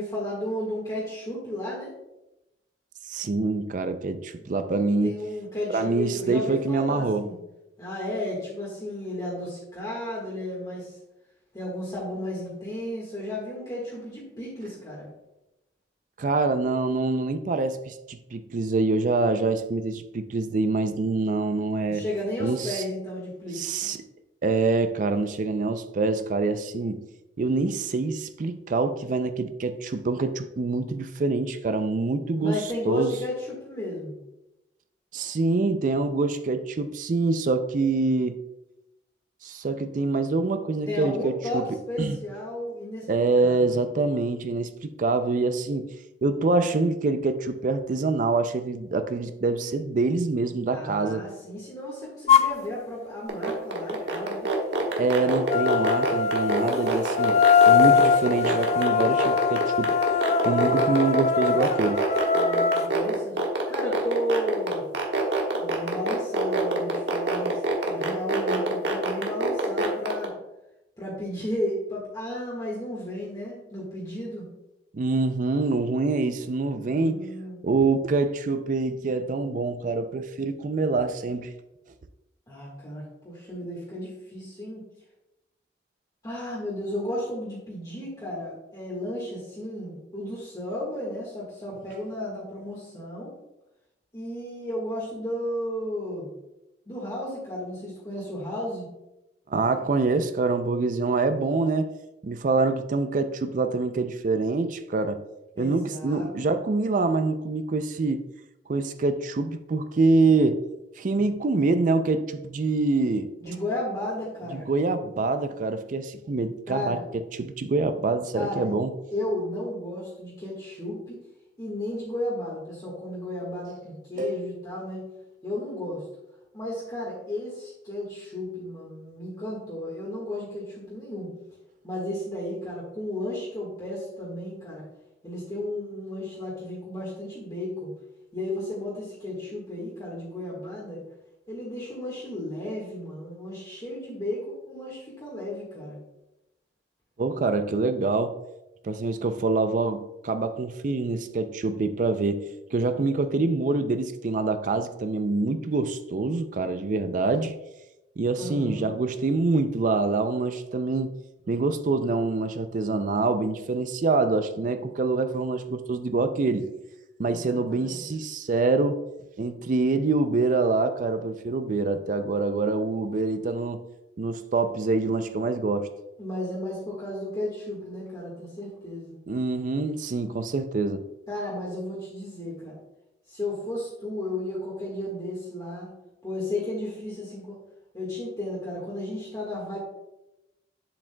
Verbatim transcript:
falar do, do ketchup lá, né? Sim, cara, ketchup lá pra mim, Tem um pra ketchup, mim isso eu já daí foi ouvi o que me falar assim. amarrou. Ah, é, tipo assim, ele é adocicado, ele é mais. Tem algum sabor mais intenso. Eu já vi um ketchup de picles, cara. Cara, não, não, nem parece com esse de picles aí. Eu já, já experimentei esse de picles daí, mas não, não Não é. chega nem Eu não. aos pés, s- então, de picles. se- É, cara, não chega nem aos pés, cara. E assim, eu nem sei explicar o que vai naquele ketchup. É um ketchup muito diferente, cara, muito Mas tem gosto de gostoso. ketchup mesmo. Sim, tem um gosto de ketchup, sim, só que. Só que tem mais alguma coisa Tem naquele de algum toque ketchup. especial É, inexplicável. exatamente, é inexplicável. E assim, eu tô achando que aquele ketchup é artesanal. Acho que ele- acredito que deve ser deles mesmo, da Ah, casa. sim, senão você conseguiria ver a própria a marca lá e tal, né? É, não tem a marca, não tem nada. E assim, muito diferente. Já comi vários tipos de ketchup. E nunca comi um gostoso igual aquele. Hum, interessante. Cara, eu tô, tô bem balançado agora de falar, mas realmente eu tô bem balançado pra, pra pedir. pra- ah, mas não vem, né? No pedido. Uhum, o ruim é isso, não vem Hum, o ketchup aí que é tão bom, cara. Eu prefiro comer lá sempre. ah, cara, poxa vida, aí fica difícil, hein? Ah, meu Deus, eu gosto de pedir, cara, é lanche assim, o do Subway, né? Só que só pego na, na promoção. E eu gosto do do House, cara. Não sei se tu conhece o House. Ah, conheço, cara, um hambúrguerzinho lá é bom, né? Me falaram que tem um ketchup lá também que é diferente, cara. Eu nunca, nu- já Exato. comi lá, mas não comi com esse, com esse ketchup porque fiquei meio com medo, né? O ketchup de, De goiabada, de cara. goiabada, cara. Fiquei assim com medo. Caraca, Cara, ketchup de goiabada, será que é cara, bom? eu não gosto de ketchup e nem de goiabada. O pessoal come goiabada com queijo e tal, né? Eu não gosto. Mas, cara, esse ketchup, mano, me encantou. Eu não gosto de ketchup nenhum. Mas esse daí, cara, com o lanche que eu peço também, cara, eles têm um, um lanche lá que vem com bastante bacon. E aí você bota esse ketchup aí, cara, de goiabada, ele deixa o lanche leve, mano. Um lanche cheio de bacon, o lanche fica leve, cara. Pô, cara, que legal. Próxima vez que eu for lá, eu vou acabar conferindo esse ketchup aí pra ver. Porque eu já comi com aquele molho deles que tem lá da casa, que também é muito gostoso, cara, de verdade. E assim, já Aham. gostei muito lá. Lá é um lanche também bem gostoso, né? Um lanche artesanal, bem diferenciado. Acho que não é qualquer lugar que faz um lanche gostoso igual aquele. Mas sendo bem Exatamente. sincero, entre ele e o Beira lá, cara, eu prefiro o Beira até agora. Agora o Uber aí tá no, nos tops aí de lanche que eu mais gosto. Mas é mais por causa do ketchup, né, cara? Tenho certeza. Uhum, sim, com certeza. Cara, mas eu vou te dizer, cara. Se eu fosse tu, eu ia qualquer dia desse lá. Pô, eu sei que é difícil, assim. co- Eu te entendo, cara. Quando a gente tá na vibe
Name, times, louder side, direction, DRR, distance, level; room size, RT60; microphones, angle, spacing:
voice 1, 0.0-1.9 4.4-4.5 5.0-7.3 7.8-11.0 11.5-15.1 21.9-23.8 32.4-34.1 40.9-43.8 50.7-54.5 55.2-55.3 62.3-63.4 63.7-64.8 65.6-70.3 71.0-74.5 76.9-77.6 82.5-84.8 86.2-93.3 94.1-96.3 96.9-98.9 105.5-106.5 113.4-114.7 116.7-117.0 118.3-118.7 119.1-121.2 121.6-125.1 125.4-126.0 126.5-131.3 131.8-134.8 135.2-137.9 138.3-141.0 141.5-146.0 158.4-158.9 167.3-168.0 176.2-179.1 181.3-182.8 183.3-185.9 186.2-187.6 187.9-189.8, left 1 dB, 20° left, -6 dB, 1.5 m, -33 dB
voice 2, 3.1-5.1 5.7-7.3 16.2-22.0 22.4-22.8 23.5-24.0 24.4-27.0 27.4-32.5 32.9-33.1 35.1-38.4 39.4-41.6 42.0-42.2 43.1-44.7 45.0-46.0 46.2-51.2 55.0-57.4 57.7-60.0 60.4-62.0 74.9-77.2 77.6-81.5 99.5-101.9 102.2-105.2 105.6-108.2 108.7-110.6 111.0-113.3 114.5-117.0 117.4-118.9 124.2-124.4 147.2-148.4 148.8-157.5 158.2-161.1 161.5-166.7 167.2-169.0 169.4-173.8 174.2-175.9 179.3-181.0, right 3 dB, 45° right, 9 dB, 0.4 m, -25 dB
sound 1, 52.3-52.5 55.5-62.9, left 6 dB, 40° left, 0.3 m, -22 dB
sound 2, 53.3-70.2, right 2 dB, 80° right, 1.3 m, -25 dB
7.6 x 7.2 x 2.2 m, 0.92 s
head